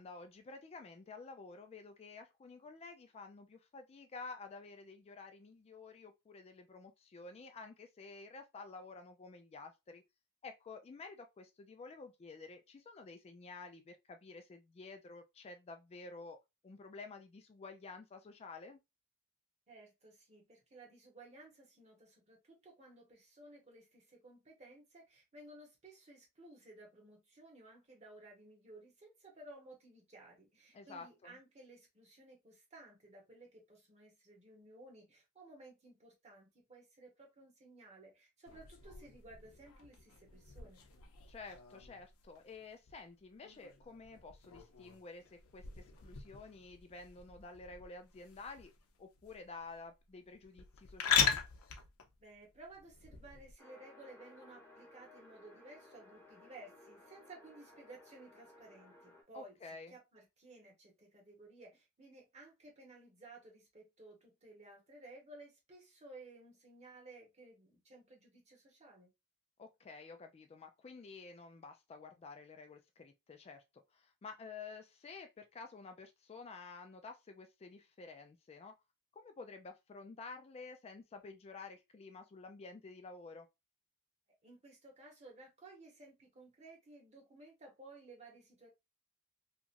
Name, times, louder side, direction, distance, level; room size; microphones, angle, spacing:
voice 1, 0.0-10.0 10.4-18.8 30.7-31.4 41.3-48.7 49.0-51.4 59.3-59.9 69.6-78.8 79.1-83.5, left 4 dB, 30° left, 0.3 m, -51 dB
voice 2, 19.7-40.8 52.2-59.5 59.9-69.1 84.4-88.7, right 2 dB, 30° right, 1.2 m, -57 dB
sound 1, 38.5-53.5, left 7 dB, 80° left, 0.6 m, -40 dB
sound 2, 53.6-59.2, left 1 dB, 10° left, 1.0 m, -59 dB
2.9 x 2.4 x 2.5 m
head